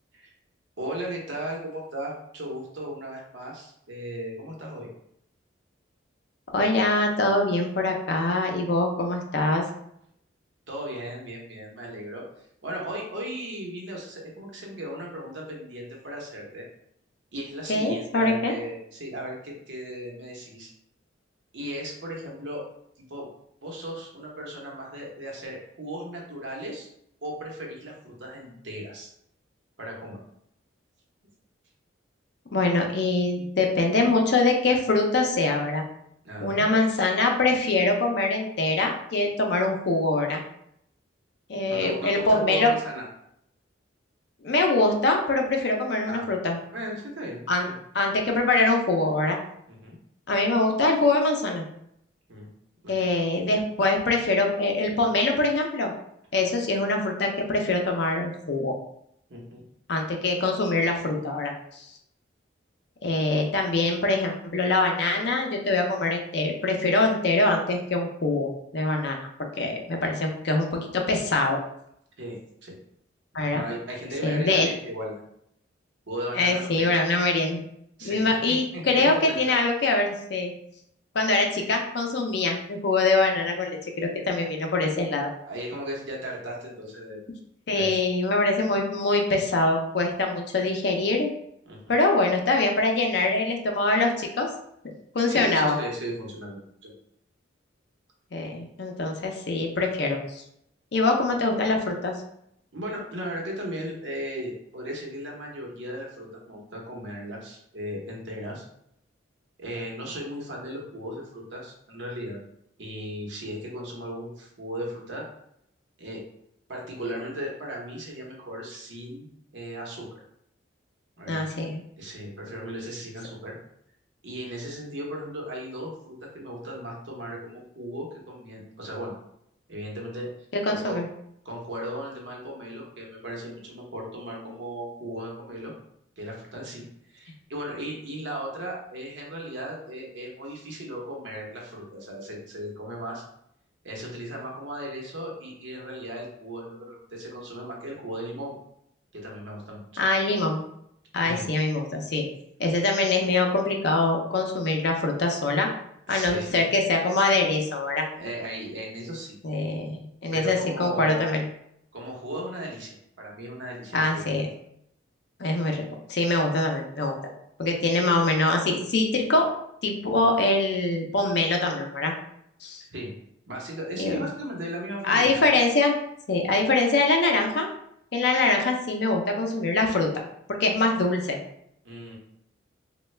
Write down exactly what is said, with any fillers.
Hola, ¿qué tal? ¿Cómo estás? Mucho gusto una vez más. Eh, ¿cómo estás hoy? Hola, ¿todo bien por acá? ¿Y vos cómo estás? Todo bien, bien, bien, me alegro. Bueno, hoy, hoy vine, o sea, se- es como que se me quedó una pregunta pendiente para hacerte. Y es la Sí, siguiente, a ¿sobre ver qué? qué, sí, a ver qué, qué me decís. Y es, por ejemplo, tipo, ¿vos sos una persona más de, de hacer jugos naturales o preferís las frutas enteras para comer? Bueno, y depende mucho de qué fruta sea, ¿verdad? Una Ajá, manzana prefiero comer entera que tomar un jugo, ¿verdad? ¿No te, Eh, no te el gusta el jugo de pomelo manzana? me gusta, pero prefiero comerme una Ah, fruta bueno, sí está bien, está an- bien. antes que preparar un jugo, ¿verdad? Ujú, A mí me gusta el jugo de manzana. mm, bueno. Eh, después prefiero eh, el pomelo, por ejemplo. Eso sí es una fruta que prefiero tomar jugo Ujú, antes que consumir la fruta, ¿verdad? Eh, también, por ejemplo, la banana, yo te voy a comer entero, prefiero entero antes que un jugo de banana, porque me parece que es un poquito pesado, sí, sí. ¿verdad? Bueno, hay, hay gente que le, Sí, le de, rinde igual, ¿eh? Jugo de eh, banana no sí, rinde. ¿verdad? Una merienda. Y, Sí, ma- y creo que tiene algo que ver, sí. Cuando era chica consumía el jugo de banana con leche, creo que también viene por ese lado. ahí es como que ya te hartaste entonces de, de eso. Sí, me parece muy, muy pesado, cuesta mucho digerir, Ujú. pero bueno, está bien para llenar el estómago de los chicos, Sí, eso funcionaba. sí, sí, funciona bien. Funciona bien. Ok, entonces sí, prefiero. ¿Y vos cómo te gustan las frutas? Bueno, la verdad que también eh, podría decir que la mayoría de las frutas me gusta comerlas eh, enteras. Eh, no soy muy fan de los jugos de frutas en realidad. Y si es que consumo algún jugo de fruta, eh, particularmente para mí sería mejor sin eh, azúcar, ¿verdad? Ah, sí. Sí, prefiero mil veces sin Sí. azúcar. Y en ese sentido, por ejemplo, hay dos frutas que me gustan más tomar como jugo que conviene. O sea, bueno, evidentemente ¿Qué yo consumir? co- concuerdo con el tema del pomelo, que me parece mucho mejor tomar como jugo de pomelo que la fruta en sí. Y bueno, y, y la otra es en realidad eh, es muy difícil luego comer la fruta, o sea, se, se come más, eh, se utiliza más como aderezo y, y en realidad el jugo es lo que realmente se consume más que el jugo de limón, que también me gusta mucho. Ah, el limón. Ay, sí, a mí me gusta, sí. Ese también es medio complicado consumir la fruta sola, a no Sí, ser que sea como aderezo, ¿verdad? eh, ahí, en eso sí, Eh, en pero ese sí concuerdo como, también. como jugo es una delicia. Para mí es una delicia el Ah, jugo. sí, es muy rico. Sí, me gusta también, me gusta. Porque tiene más o menos así, cítrico, tipo el pomelo también, ¿verdad? Sí, básica, es, Y, sí, básicamente es la misma A filosofía. diferencia, sí, a diferencia de la naranja, en la naranja sí me gusta consumir la fruta, porque es más dulce. Mm,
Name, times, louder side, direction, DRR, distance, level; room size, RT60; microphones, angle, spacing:
voice 1, 0.8-4.9 10.7-12.2 12.6-16.6 17.3-20.7 21.5-22.6 23.1-23.3 23.6-26.9 27.2-29.1 29.8-30.2 36.2-36.6 41.7-43.1 46.1-46.3 46.7-47.8 49.7-50.0 52.3-52.5 52.8-53.1 59.3-59.6 72.2-72.4 72.6-72.7 73.5-75.2 76.1-76.9 78.0-79.4 85.4-87.3 87.7-88.0 91.7-91.8 95.3-96.9 102.7-108.7 109.6-112.4 112.8-115.2 116.0-116.2 116.7-119.3 119.5-120.2 121.2-121.5 122.0-123.6 124.2-129.1 129.7-130.3 130.7-131.0 131.4-135.7 136.2-136.8 137.1-143.2 143.8-148.5 149.1-150.0 151.2-151.5 156.1-156.6 158.2-159.3 160.3-161.2 161.9-164.3 172.9-173.1 173.5-175.6 181.8-182.1, equal, 65° right, -1 dB, 0.8 m, -36 dB
voice 2, 6.5-9.6 17.7-18.5 32.5-35.8 36.4-40.4 41.5-42.7 44.4-46.6 47.5-47.6 47.9-49.4 50.3-51.7 52.9-55.9 56.3-58.7 59.9-61.9 63.0-69.2 69.6-71.6 73.3-73.6 74.2-74.7 76.3-77.6 78.0-80.5 81.1-85.3 87.7-91.3 91.9-94.5 95.1-95.8 98.3-100.4 100.9-102.2 121.3-121.8 130.5-131.0 150.0-150.6 151.1-152.3 152.6-155.7 156.1-158.1 159.4-161.4 163.9-164.5 165.4-165.8 166.1-167.1 167.6-169.5 169.8-172.1 172.6-172.8 174.0-174.2 175.0-176.0 176.3-177.7 178.1-180.2 180.5-181.4, left 2 dB, 60° left, 2 dB, 0.5 m, -24 dB
3.1 x 2.2 x 3.2 m, 0.74 s
head